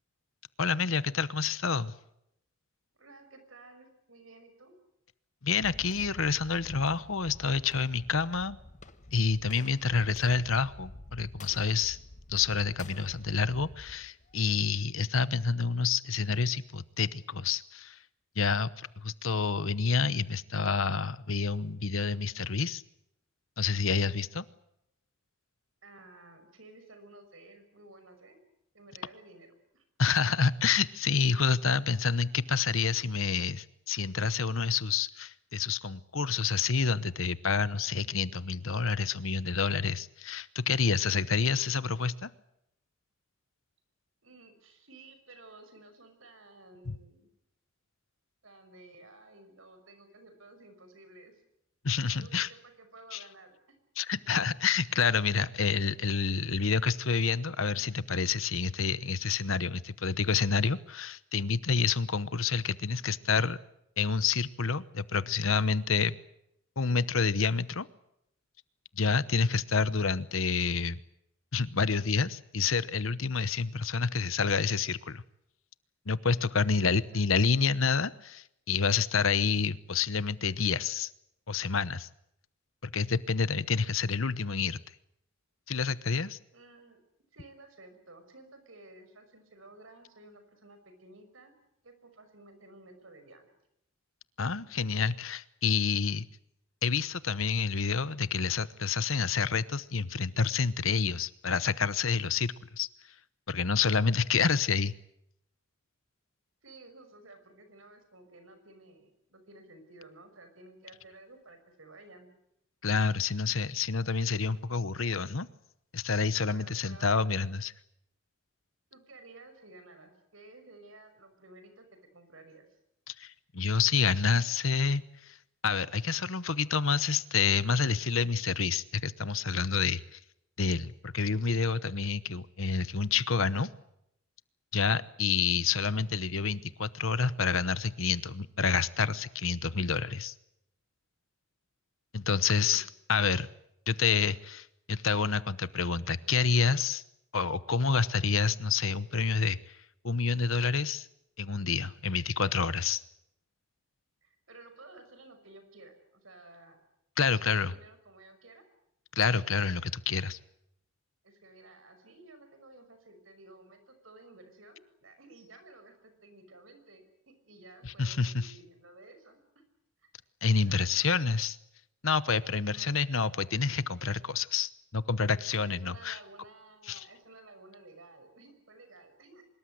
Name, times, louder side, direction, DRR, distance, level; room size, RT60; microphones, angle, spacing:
voice 1, 0.6-1.9 5.4-8.6 9.1-12.0 12.3-18.0 18.4-22.8 23.6-24.4 30.0-42.3 46.9-47.0 51.8-52.5 53.1-53.2 54.0-63.6 64.0-66.1 66.8-67.9 69.0-71.0 71.5-75.2 76.1-81.1 81.5-82.1 82.8-84.8 85.7-86.4 94.4-96.2 96.8-102.9 103.5-104.9 112.8-115.5 115.9-117.7 123.1-125.4 125.6-130.2 130.6-133.7 134.7-140.3 142.1-143.5 143.9-147.0 147.3-149.8 150.0-151.1 151.4-153.0 157.2-157.7 159.2-160.4 167.8-168.5 170.4-171.6 172.0-176.2 176.9-177.0, left 5 dB, 80° left, 16 dB, 1.0 m, -28 dB
voice 2, 3.0-4.7 25.8-28.4 28.7-29.8 44.2-47.3 48.4-51.4 52.1-53.6 54.2-54.3 76.6-77.7 86.5-87.0 87.3-91.5 91.8-93.5 106.6-112.3 116.5-117.3 118.9-122.6 142.3-142.8 154.2-156.8 157.2-158.6 161.2-169.4 170.0-170.1 170.5-171.3 172.5-173.0 175.6-179.4, right 2 dB, 80° right, 8 dB, 6.0 m, -54 dB
sound 1, 5.6-14.8, left 2 dB, 35° left, 1.2 m, -49 dB
25.0 x 21.5 x 7.9 m, 0.77 s
head